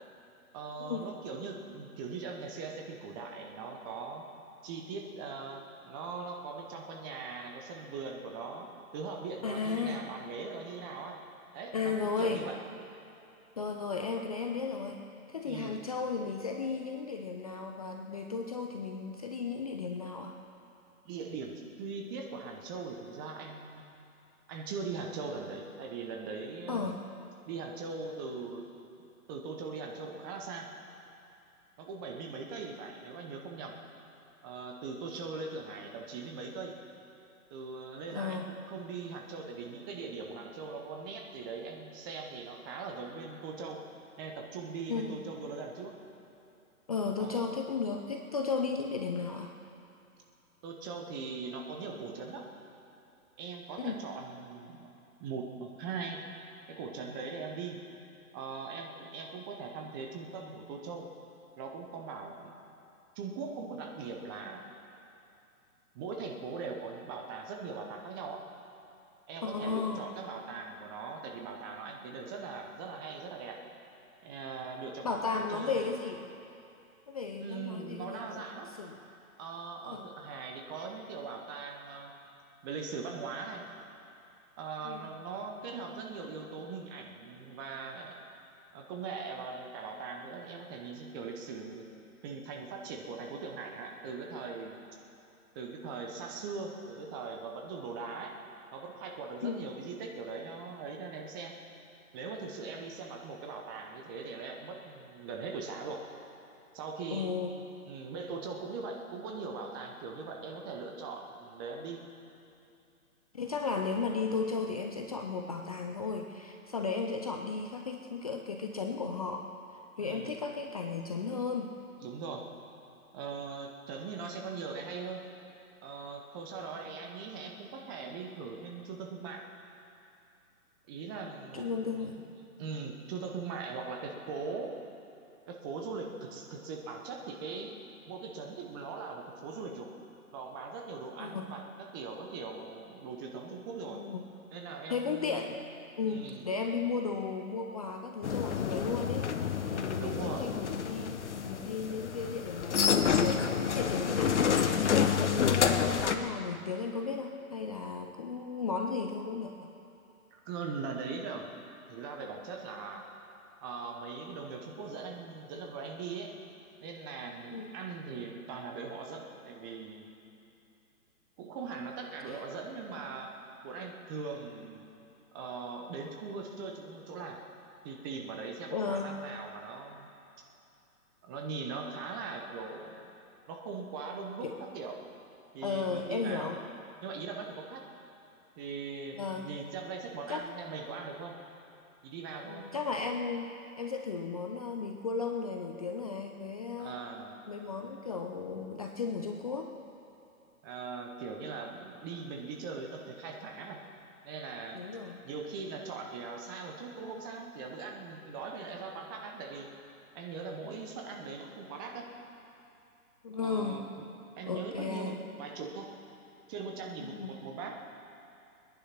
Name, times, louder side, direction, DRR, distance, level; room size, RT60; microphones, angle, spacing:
voice 1, 0.5-4.2 4.6-8.7 8.9-11.2 11.5-12.6 15.4-15.8 21.0-23.8 24.5-26.9 27.5-28.6 29.3-30.7 31.8-33.8 34.4-36.8 37.5-43.8 44.2-45.9 47.2-47.5 50.6-52.5 53.4-54.9 55.2-56.2 56.7-57.8 58.3-61.1 61.6-62.6 63.2-64.6 65.9-68.4 69.3-73.6 74.2-75.9 77.4-78.7 79.4-82.1 82.6-83.6 84.6-88.3 88.7-91.8 92.2-94.8 95.5-98.3 98.7-101.6 102.1-106.0 106.7-107.4 107.8-112.0 120.0-120.4 122.0-122.4 123.1-125.2 125.8-129.5 130.9-132.2 132.6-134.8 135.5-137.7 138.1-139.9 140.3-144.0 144.5-145.4 146.0-146.4 149.7-150.5 160.3-161.5 161.9-163.0 163.6-166.3 166.8-170.1 171.4-173.3 173.6-174.8 175.3-177.4 177.8-180.1 181.2-183.0 183.5-185.0 185.5-186.6 187.0-187.8 188.6-191.4 192.0-192.7 196.8-197.4 200.6-203.8 204.2-204.9 205.2-209.7 210.1-212.1 213.3-213.9 214.3-215.9 216.5-217.8, right 4 dB, 15° right, 2 dB, 0.8 m, -40 dB
voice 2, 9.4-10.0 11.7-12.4 13.6-20.3 26.7-27.0 38.1-38.5 44.9-45.2 46.9-49.5 53.8-54.0 69.4-70.0 75.0-76.3 77.1-78.4 78.8-79.0 79.8-80.1 84.8-85.1 99.4-99.7 107.1-107.5 113.3-119.5 120.0-121.7 131.5-132.2 141.2-141.5 143.9-144.3 144.9-145.6 146.0-149.3 149.7-159.7 167.5-167.7 172.3-172.4 178.7-179.1 184.4-184.5 185.6-186.6 189.1-189.5 190.3-190.4 192.5-193.5 193.8-197.0 197.5-199.7 204.7-205.2 213.2-213.8 214.5-215.2 217.0-217.3, left 5 dB, 25° left, 3 dB, 0.5 m, -35 dB
sound 1, 148.2-156.2, left 7 dB, 50° left, 1.0 m, -29 dB
21.5 x 10.5 x 5.9 m, 2.7 s
figure-of-eight pair, 140°, 43 cm